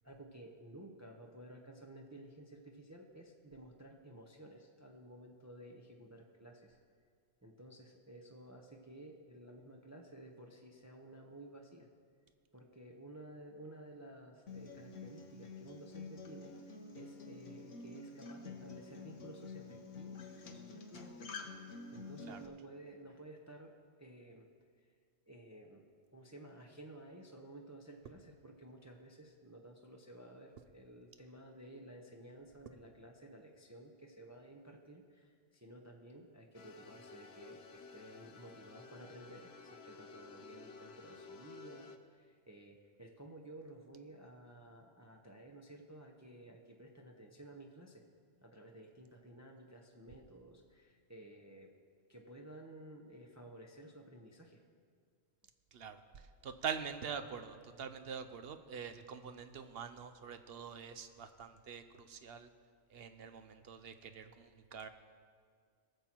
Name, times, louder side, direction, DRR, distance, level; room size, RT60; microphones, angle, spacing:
voice 1, 0.0-6.8 7.4-11.9 12.5-21.3 21.9-23.7 24.0-24.5 25.3-48.0 48.4-51.7 52.1-54.6, right 1 dB, 15° right, 1 dB, 0.8 m, -54 dB
Acoustic guitar, 14.5-22.5, left 3 dB, 85° left, 1.3 m, -49 dB
sound 1, 36.5-42.0, left 4 dB, 60° left, 1.0 m, -54 dB
voice 2, 55.7-62.5 62.9-64.9, right 7 dB, 60° right, 9 dB, 0.9 m, -45 dB
19.0 x 7.3 x 4.5 m, 2.1 s
omnidirectional pair, 1.2 m